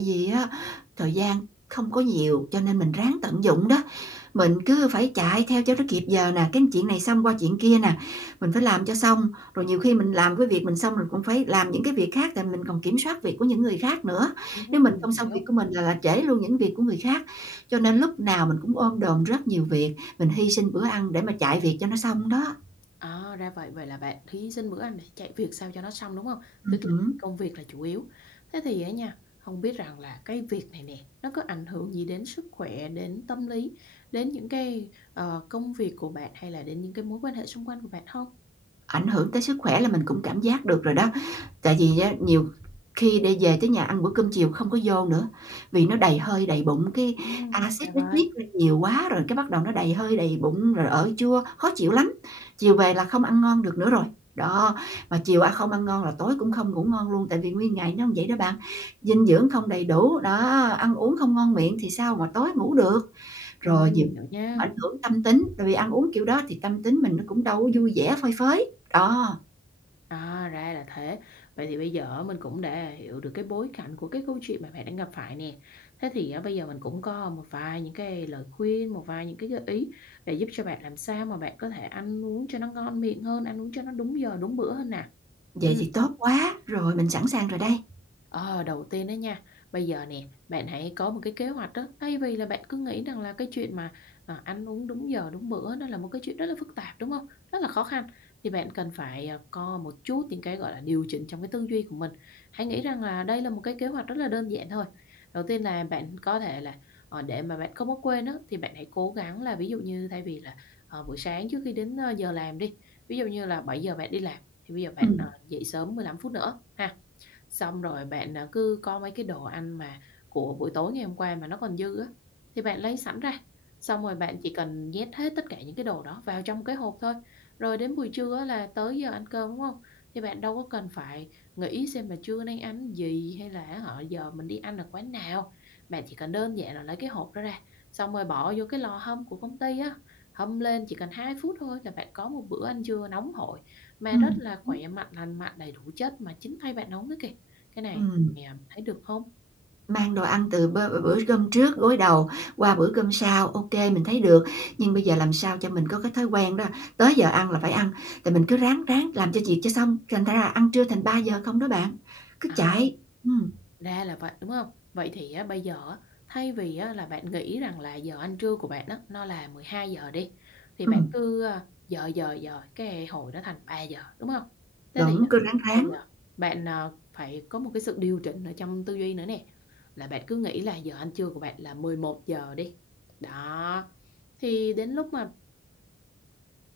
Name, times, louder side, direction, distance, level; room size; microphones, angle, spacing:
voice 1, 0.0-1.4 1.7-22.5 26.7-27.1 38.9-42.5 42.9-47.7 48.1-54.1 54.4-64.1 64.5-68.6 68.9-69.4 85.6-87.8 115.0-115.2 144.1-144.4 144.7-144.8 147.9-148.3 149.9-162.2 162.6-162.9 163.2-163.5 170.9-171.1 175.0-175.9, right 2 dB, 20° right, 0.5 m, -23 dB
voice 2, 14.5-15.4 23.0-26.9 27.2-29.1 29.4-38.3 47.2-48.2 63.6-64.7 70.1-85.1 85.7-85.8 88.3-97.2 97.5-106.8 107.1-112.7 113.1-114.4 114.7-116.9 117.2-122.1 122.6-123.4 123.8-131.3 131.6-137.6 137.9-147.3 147.8-148.1 148.4-149.3 162.5-162.9 163.8-166.0 166.3-174.5 174.9-175.3 175.7-176.0 176.4-179.5 180.0-182.7 183.2-183.9 184.4-185.3, left 4 dB, 50° left, 0.4 m, -32 dB
4.2 x 3.1 x 2.8 m
head